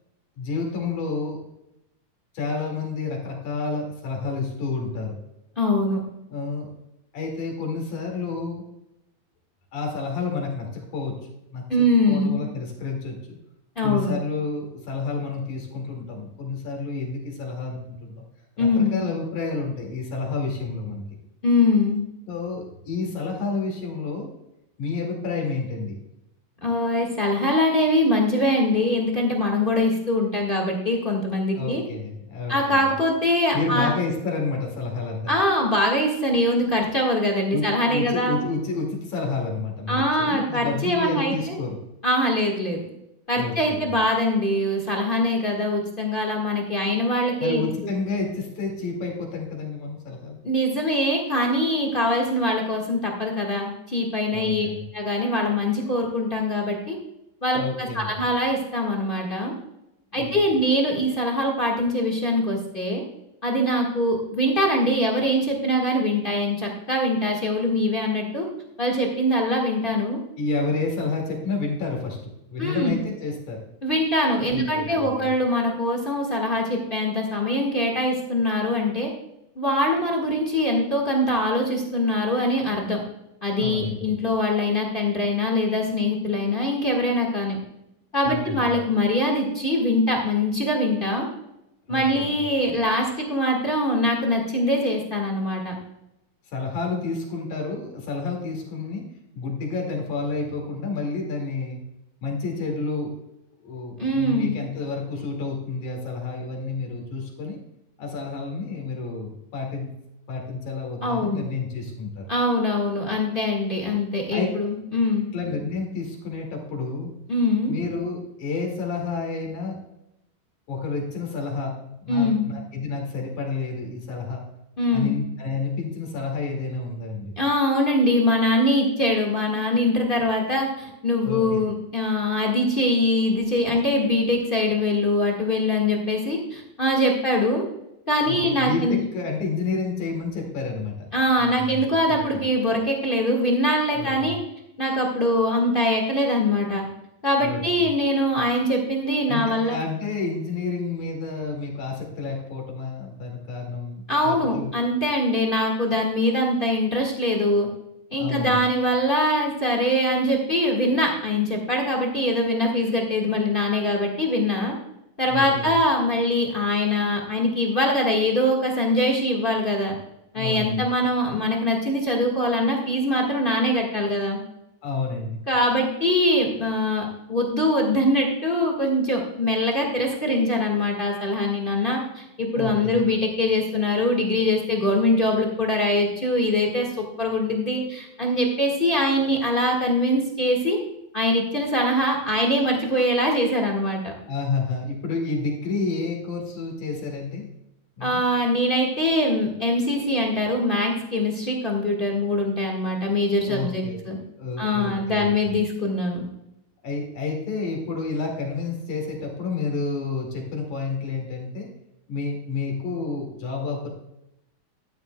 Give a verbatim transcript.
జీవితంలో చాలామంది రకరకాల సలహాలు ఇస్తూ ఉంటారు. అవును. ఆహ్, అయితే కొన్నిసార్లు ఆ సలహాలు మనకు నచ్చకపోవచ్చు. హ్మ్. నచ్చకపోవడం వల్ల తిరస్కరించొచ్చు. అవును. కొన్నిసార్లు సలహాలు మనం తీసుకుంటుంటాం. కొన్నిసార్లు ఎందుకు ఈ సలహా అనుకుంటుంటాం. హ్మ్. రకరకాల అభిప్రాయాలుంటాయి ఈ సలహా విషయంలో మనకి. హ్మ్. సో, ఈ సలహాల విషయంలో మీ అభిప్రాయం ఏంటండి? ఆహ్, సలహాలనేవి మంచివే అండి. ఎందుకంటే మనం గూడా ఇస్తూ ఉంటాం గాబట్టి కొంతమందికి. ఓకే. ఆ! ఓకే. కాకపోతే మీరు ఆహ్, బాగా ఇస్తారనమాట ఆ! సలహాలందరికి. బాగా ఇస్తాను. ఏముంది ఖర్చవ్వదు గదండీ! ఉచి సలహానే ఉచి గదా! ఉచి ఉచి ఉచిత సలహాలనమాట ఆ! మీరిచ్చేది. డబ్బులు ఖర్చేమన్నా ఏమి అయితే తీసుకోరు. అహా! లేదు లేదు. ఓకే. ఖర్చయితే బాదండి. సలహానే గదా! ఉచితంగా అలా మనకి అయిన వాళ్ళకే మరి ఇస్తూ ఉచితంగా ఇచ్చిస్తే చీప్ అయిపోతాం కదండీ మనం సలహాలు. నిజమే. కానీ కావాల్సిన వాళ్ళ కోసం తప్పదు కదా! చీపయినా ఓకే. ఏమైనా గానీ వాళ్ళ మంచి కోరుకుంటాం గాబట్టి, వాళ్ళకొక ఓకే అండి. సలహాలా ఇస్తామనమాట. అయితే ఓకే. నేను ఈ సలహాలు పాటించే విషయానికొస్తే, అది నాకు వింటానండి. ఎవరేం చెప్పినా గానీ వింటా. ఎంచక్కా వింటా. చెవులు మీవే అన్నట్టు వాళ్ళు చెప్పిందల్లా వింటాను. ఎవరు ఏ సలహా చెప్పినా వింటారు ఫస్ట్. హ్మ్. వినడమైతే చేస్తారు. వింటాను. ఓకే. ఎందుకంటే ఓకే. ఒకళ్ళు మన కోసం సలహా చెప్పేంత సమయం కేటాయిస్తున్నారు అంటే, వాళ్ళు మన గురించి ఎంతో కొంత ఆలోచిస్తున్నారు అని అర్థం. అది అవునండి. ఇంట్లో వాళ్ళైనా, తండ్రైనా, లేదా స్నేహితులైనా, ఇంకెవరైనా కానీ. కాబట్టి ఓకే అండి. వాళ్ళకి మర్యాదిచ్చి వింటా. మంచిగా వింటా. ఓకే మళ్ళీ అండి. లాస్ట్‌కి మాత్రం నాకు నచ్చిందే చేస్తాననమాట. సలహాలు తీసుకుంటారు. సలహాలు తీసుకొని గుడ్డిగా దాన్ని ఫాలో అయిపోకుండా మళ్ళీ దాన్ని మంచి చెడులు ఉ హ్మ్. మీకెంత వరకు సూట్ అవుతుంది ఆ సలహా ఇవన్నీ మీరు చూసుకొని, ఆ సలహాలని మీరు పాటిం పాటించాలా వద్దా అనేది అవును. నిర్ణయం చేసుకుంటారు. అవునవును. అంతే అండి. అంతే. అయితే ఇప్పుడు హ్మ్. ఇట్లా నిర్ణయం తీసుకునేటప్పుడు హ్మ్. మీరు ఏ సలహా అయినా ఒకరిచ్చిన సలహా హ్మ్. నాకు నా ఇది నాకు సరిపడలేదు ఈ సలహా హ్మ్. అని అని అనిపించిన సలహా ఏదైనా ఉందా అండి? ఆ! అవునండి. మా నాన్నే ఇచ్చాడు. మా నాన్న ఇంటర్ తర్వాత నువ్వు ఓకే. ఆహ్, అది చెయ్యి, ఇది చెయ్యి అంటే బీటెక్ సైడ్ వెళ్ళు, అటు వెళ్ళు అని జెప్పేసి ఆహ్, చెప్పాడు. కానీ ఓకే. నాకెన్ బీటెక్ అంటే ఇంజినీరింగ్ చేయమని చెప్పారనమాట. ఆ! నాకెందుకో అది ఓకే. అప్పటికి బుర్రకెక్కలేదు. విన్నానులే ఓకే. కానీ నాకప్పుడు అంత ఎక్కలేదనమాట. కాబట్టి ఓకే. నేను ఆయన చెప్పింది నా అంటే వల్ల అంటే ఇంజినీరింగ్ మీద మీకు ఆసక్తి లేకపోవటమా దానికి కారణం? అవును. లేపోతే అంతే అండి. నాకు దాని మీద అంత ఇంట్రెస్ట్ లేదు. ఇంక అవును. దానివల్ల సరే అని చెప్పి విన్నా. ఆయన చెప్పాడు కాబట్టి ఏదో విన్నా ఫీజు కట్టేది మళ్ళీ నానే గాబట్టి విన్నా. తర్వాత ఓకే. మళ్ళీ ఆయన ఆయనకి ఇవ్వాలి గదా! ఏదో ఒక సంజాయిషీ ఇవ్వాలి గదా! ఆహ్, ఎంత అవునండి. మనం మనకు నచ్చింది చదువుకోవాలన్నా ఫీజు మాత్రం నానే గట్టాలి గదా! అవునండి. కాబట్టి ఆహ్, వద్దు వద్దన్నట్టు కొంచెం మెల్లగా తిరస్కరించాననమాట ఆ సలహాని. నాన్న ఇప్పుడు ఓకే. అందరూ బీటెక్కే జేస్తున్నారు. డిగ్రీ జేస్తే గవర్నమెంట్ జాబ్‌లకి కూడా రాయొచ్చు. ఇదైతే సూపర్‌గుండిద్ది అని జెప్పేసి ఆయన్ని అలా కన్విన్స్ చేసి ఆయనిచ్చిన సలహా ఆయనే మర్చిపోయేలా చేశాననమాట. ఆహాహా! ఇప్పుడు ఈ డిగ్రీ ఏ కోర్సు చేశారండి మీరు? ఆహ్, నేనైతే ఎంసీసీ అంటారు. మ్యాథ్స్, కెమిస్ట్రీ, కంప్యూటర్ మూడు ఉంటాయన్నమాట మేజర్ ఓకే. సబ్జెక్ట్స్. ఓ ఆ! ఓకే. దాని మీద ఓకే. తీసుకున్నాను. అయి అయితే ఇప్పుడు ఇలా కన్విన్స్ చేసేటప్పుడు మీరు చెప్పిన పాయింట్లేంటంటే, మీ మీకు జాబ్ ఆపర్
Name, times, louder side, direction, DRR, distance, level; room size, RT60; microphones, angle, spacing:
voice 1, 0.4-1.4 2.3-5.2 6.3-6.7 7.1-8.6 9.7-13.4 13.8-18.2 18.6-21.0 22.3-24.3 24.8-26.0 31.5-32.8 33.5-35.3 37.5-41.8 43.4-43.9 47.4-50.4 54.3-54.8 57.5-58.2 60.1-60.4 70.4-73.6 74.5-75.3 83.6-84.0 88.3-88.7 91.9-92.4 96.5-99.1 99.4-101.8 102.2-103.1 103.6-107.6 108.0-109.9 110.3-112.3 114.3-114.5 115.3-117.1 117.7-119.8 120.7-124.4 124.9-127.3 131.3-131.6 138.2-141.1 141.4-142.2 143.9-144.3 147.4-147.9 149.3-154.7 158.2-158.6 165.3-165.8 170.3-170.9 174.8-175.4 182.5-183.0 194.3-197.5 198.0-198.2 203.4-204.0 204.4-205.5 206.8-211.7 212.1-213.9, left 4 dB, 65° left, 0 dB, 3.5 m, -30 dB
voice 2, 5.6-6.0 11.7-12.4 13.8-14.1 18.6-19.0 21.4-22.0 26.6-31.8 32.5-33.9 35.3-38.4 39.9-41.6 42.0-42.8 43.3-47.9 50.4-54.7 54.9-57.0 57.4-59.5 60.1-63.0 63.4-68.5 68.8-70.2 72.6-73.0 73.8-79.1 79.6-83.0 83.4-87.6 88.1-91.3 91.9-95.7 104.0-104.6 111.0-111.4 112.3-115.3 117.3-117.7 122.1-122.5 124.8-125.2 127.4-137.6 138.1-139.0 141.1-144.4 144.8-146.8 147.2-149.8 154.1-157.7 158.1-164.7 165.2-169.9 170.3-174.4 175.5-190.8 191.1-194.1 198.0-204.2 204.6-206.2, left 1 dB, 45° left, 0 dB, 0.7 m, -23 dB
13.0 x 11.5 x 2.2 m, 0.87 s
omnidirectional pair, 3.8 m